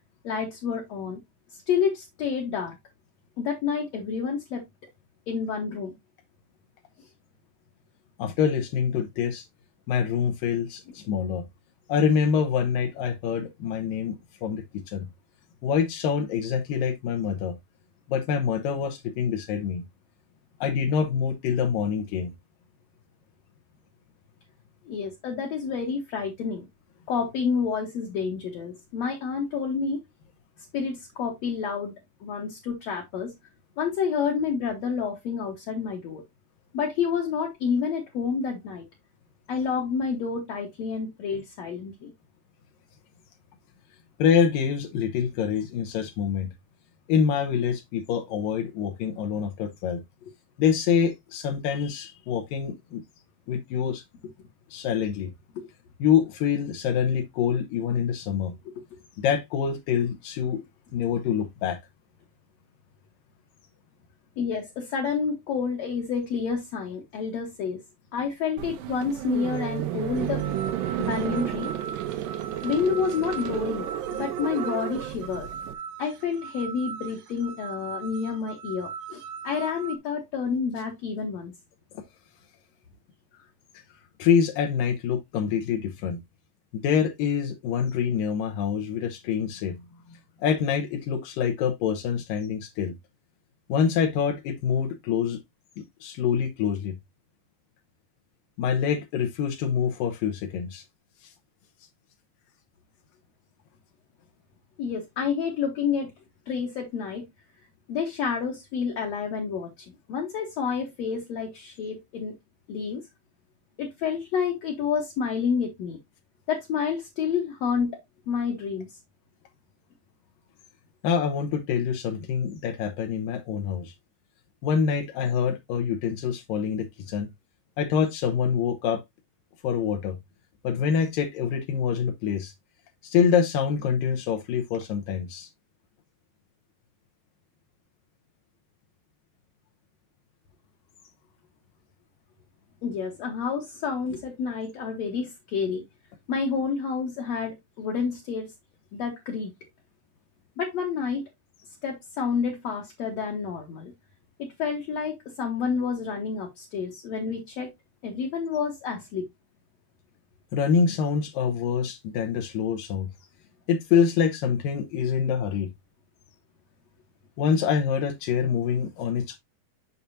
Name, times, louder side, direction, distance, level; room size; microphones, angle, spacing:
voice 1, 0.2-1.2 1.7-2.8 3.4-4.6 5.3-5.9 24.9-26.7 27.1-30.0 30.7-31.9 32.2-33.3 33.8-36.2 36.7-38.8 39.5-42.1 64.4-67.8 68.1-70.5 71.0-71.7 72.6-75.5 76.0-81.5 104.8-106.1 106.5-107.3 107.9-112.4 112.7-113.0 113.8-116.0 116.5-118.9 142.8-145.8 146.3-148.5 148.9-149.5 150.6-151.2 151.8-153.9 154.4-157.7 158.0-159.3, left 6 dB, 60° left, 2.0 m, -29 dB
voice 2, 8.2-9.4 9.9-11.4 11.9-15.1 15.6-17.5 18.1-19.8 20.6-22.3 44.2-46.5 47.1-50.0 50.6-53.0 53.5-54.0 54.7-55.3 56.0-58.5 59.2-60.6 60.9-61.8 81.9-82.0 84.2-86.2 86.8-89.8 90.1-92.9 93.7-95.4 95.8-96.9 98.6-100.8 121.0-123.9 124.6-127.3 127.8-129.0 129.6-130.2 130.6-132.5 133.0-135.5 160.5-163.1 163.7-165.7 167.4-169.4, left 7 dB, 80° left, 2.6 m, -25 dB
sound 1, 68.6-75.7, right 12 dB, 90° right, 2.5 m, -32 dB
sound 2, 70.2-80.0, right 7 dB, 70° right, 2.2 m, -40 dB
7.0 x 5.9 x 2.6 m
omnidirectional pair, 4.0 m